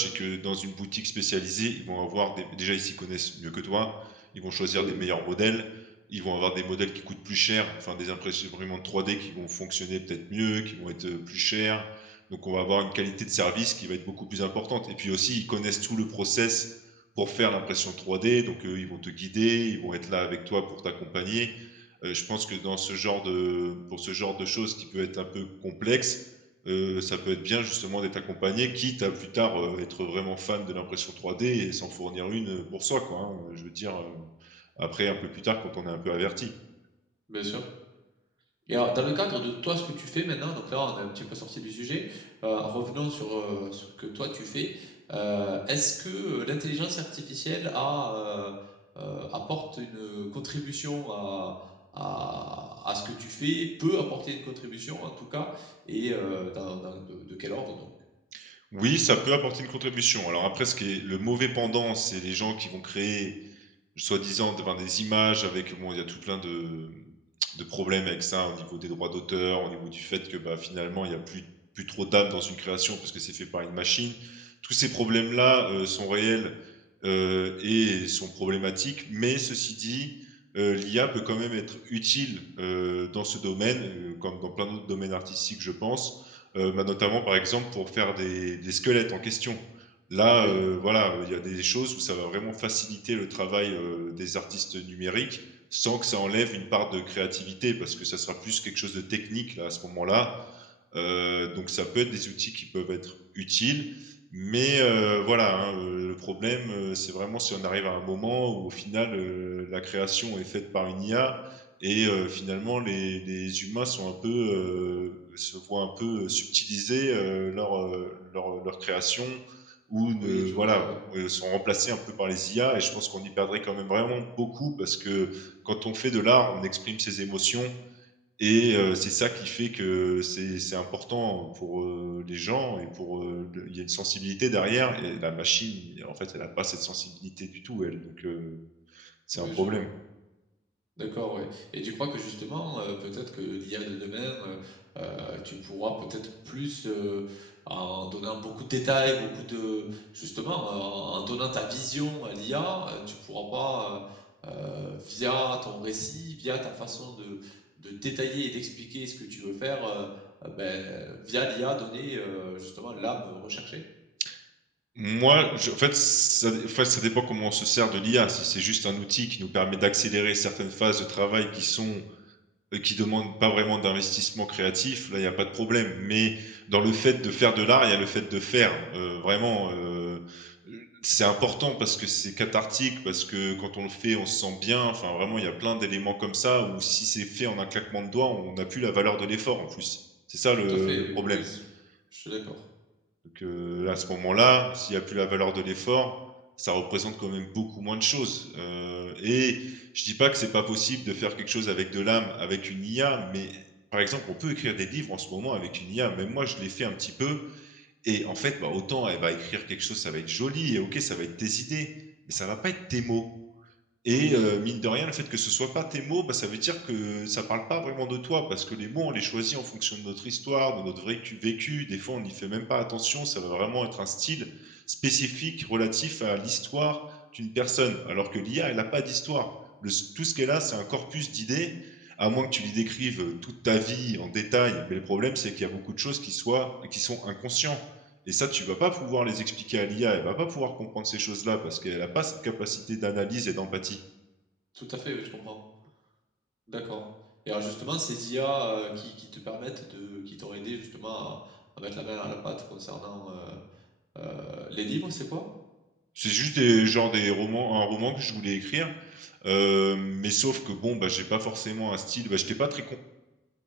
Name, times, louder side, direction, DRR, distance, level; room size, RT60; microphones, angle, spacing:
voice 1, 0.0-5.6 6.1-16.7 17.2-26.2 26.7-35.2 35.4-36.5 58.3-63.3 64.0-67.0 67.5-71.4 71.8-76.5 77.0-80.1 80.5-89.6 90.1-95.4 95.7-100.3 100.5-127.7 128.4-138.6 139.0-139.9 164.3-164.4 165.0-172.0 172.7-190.0 190.3-191.4 193.4-196.1 196.6-203.6 203.9-211.9 212.3-213.3 214.0-227.0 227.3-229.5 229.8-237.8 238.3-244.0 256.2-263.0, right 4 dB, 45° right, 9 dB, 0.4 m, -28 dB
voice 2, 37.3-37.6 38.7-57.9 90.3-90.5 120.1-120.9 139.3-139.8 141.0-146.2 146.4-163.8 190.7-191.6 192.1-192.6 214.1-214.4 244.7-245.6 246.7-247.0 247.5-253.6 254.1-255.4, right 1 dB, 25° right, 1 dB, 0.8 m, -33 dB
10.5 x 4.2 x 2.3 m, 1.0 s
head